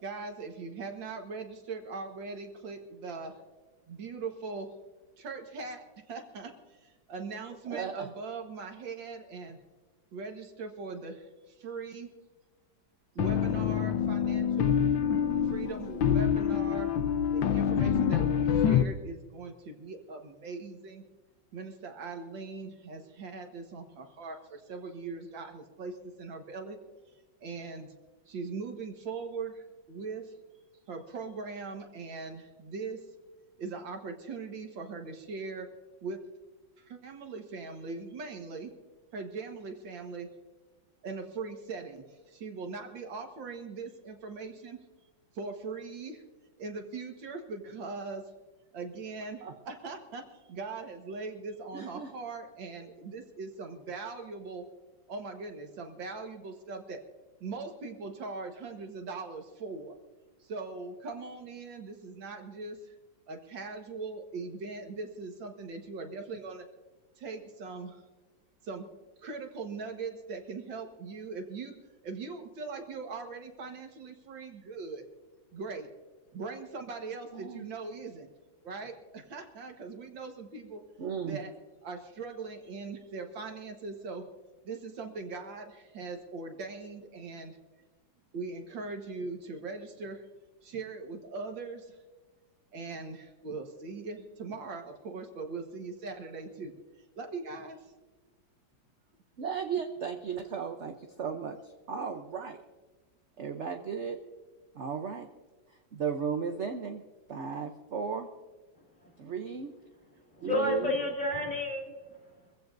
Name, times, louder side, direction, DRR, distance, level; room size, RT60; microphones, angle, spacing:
voice 1, 0.0-3.4 3.9-4.7 5.2-9.6 10.1-12.1 13.2-14.8 15.4-16.9 17.3-21.0 21.5-26.8 27.4-27.9 28.3-30.3 30.9-33.0 33.6-35.7 36.0-36.2 36.8-38.7 39.1-40.3 41.0-44.8 45.3-46.2 46.6-48.2 48.7-54.6 55.1-57.0 57.4-60.0 60.4-62.8 63.3-66.7 67.2-68.0 68.6-68.9 69.2-71.7 72.0-75.0 75.5-75.9 76.3-78.3 78.6-80.8 81.2-81.5 81.8-84.3 84.6-87.6 88.3-90.3 90.6-92.0 92.7-96.7 97.2-97.8, right 4 dB, 70° right, 4 dB, 2.1 m, -40 dB
voice 2, 7.7-8.1 49.4-49.5 51.7-52.1 77.3-77.7 81.0-81.4 99.4-101.6 101.9-102.6 103.4-104.2 104.7-105.3 105.9-107.0 107.3-108.3 109.2-109.7 110.4-110.9, right 6 dB, 55° right, 5 dB, 0.8 m, -35 dB
sound 1, 13.2-18.8, left 8 dB, 80° left, 1.4 m, -26 dB
voice 3, 108.7-109.1 110.5-112.2, left 1 dB, 35° left, -2 dB, 2.8 m, -31 dB
24.0 x 15.5 x 2.6 m, 1.3 s
omnidirectional pair, 2.1 m